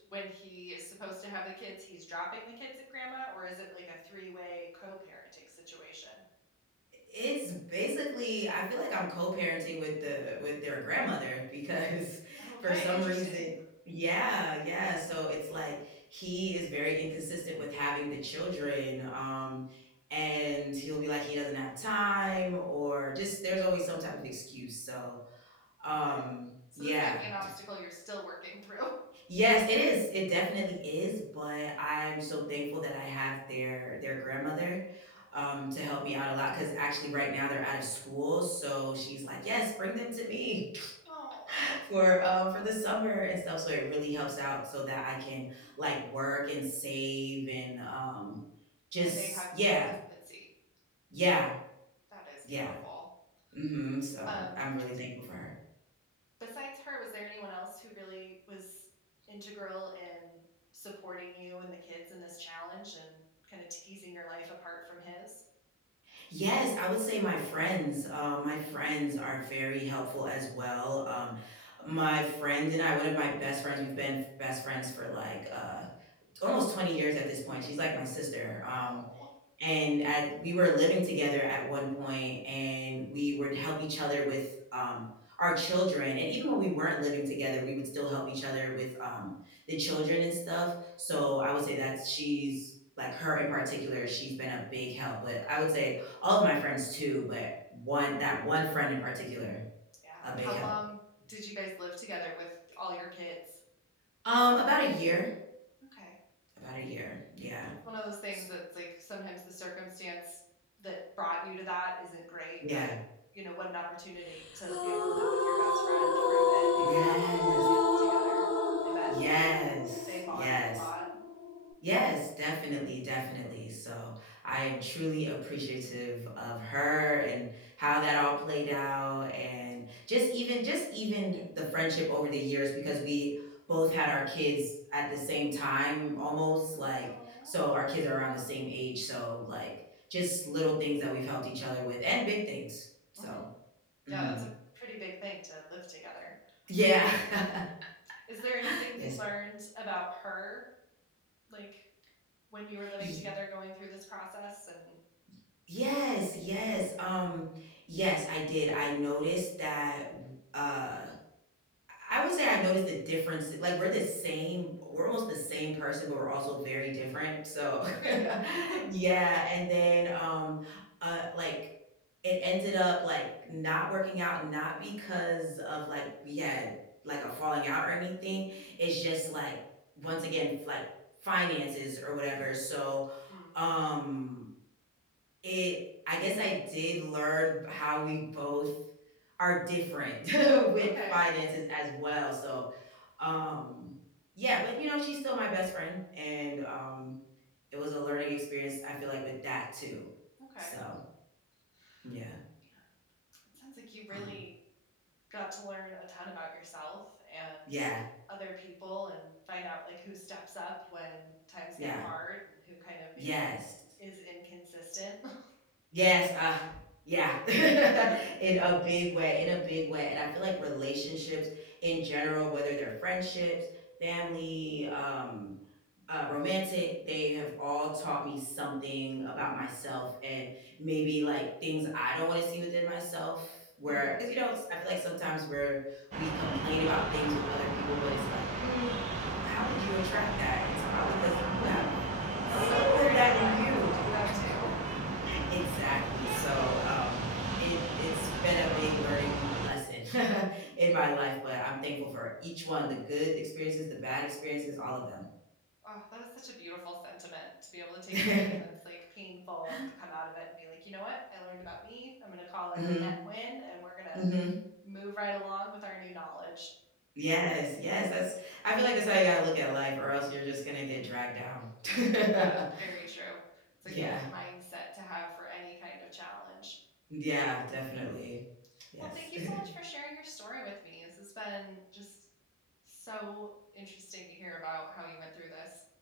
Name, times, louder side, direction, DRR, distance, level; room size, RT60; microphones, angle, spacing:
voice 1, 0.1-6.2 12.4-13.4 23.5-23.6 26.0-26.2 26.7-29.0 35.9-36.1 41.0-41.8 49.0-49.5 50.3-50.5 52.1-53.0 54.2-54.6 56.4-58.8 59.3-60.4 60.7-63.2 63.5-65.3 78.7-79.3 91.1-91.5 100.0-101.0 101.3-102.5 102.8-103.6 105.9-106.1 107.8-110.4 110.8-112.9 113.3-118.4 118.8-119.1 120.1-121.0 137.0-137.5 143.2-143.5 144.1-144.5 144.7-146.3 148.1-150.7 151.5-151.8 152.5-155.0 168.0-168.3 168.5-168.8 183.3-183.5 191.0-191.2 200.5-200.8 201.8-202.1 202.7-202.8 203.5-204.5 205.3-207.0 207.3-207.9 208.3-213.5 214.0-215.5 233.8-234.2 241.6-241.8 242.5-245.0 255.8-264.2 264.8-266.7 272.4-276.8 278.8-282.1 282.9-285.8, equal, 15° left, -4 dB, 0.7 m, -42 dB
voice 2, 7.1-13.5 13.9-19.8 20.1-25.2 25.8-26.5 26.8-27.2 29.3-40.9 41.5-48.4 48.9-49.9 51.1-51.6 52.4-52.8 53.5-55.5 66.1-75.9 76.4-79.0 79.6-85.0 85.4-99.6 100.2-100.7 104.2-105.3 106.6-107.7 112.6-112.9 116.8-117.6 119.1-120.7 121.8-133.3 133.7-134.6 134.9-139.7 140.1-142.8 143.1-143.4 144.1-144.4 146.7-147.7 148.6-149.1 153.0-153.2 155.7-161.1 162.0-171.6 172.2-176.7 177.0-179.6 180.0-180.8 181.2-184.5 185.4-185.8 186.1-188.7 189.4-193.9 194.4-197.1 197.7-200.1 200.7-201.0 202.0-202.4 204.1-204.3 207.7-208.1 211.8-212.1 213.2-213.7 215.9-216.7 217.1-223.7 224.0-225.5 226.1-238.9 239.2-241.9 242.5-243.9 245.2-255.2 258.1-258.6 259.6-259.8 262.8-263.1 264.1-264.5 267.2-272.6 273.9-274.3 277.1-278.4 278.9-279.1 279.4-279.6, equal, 55° right, -2 dB, 1.1 m, -32 dB
sound 1, 114.7-121.7, left 4 dB, 60° left, 0.3 m, -29 dB
sound 2, 236.1-249.7, right 3 dB, 35° right, 0.3 m, -34 dB
2.8 x 2.1 x 3.4 m, 0.76 s
head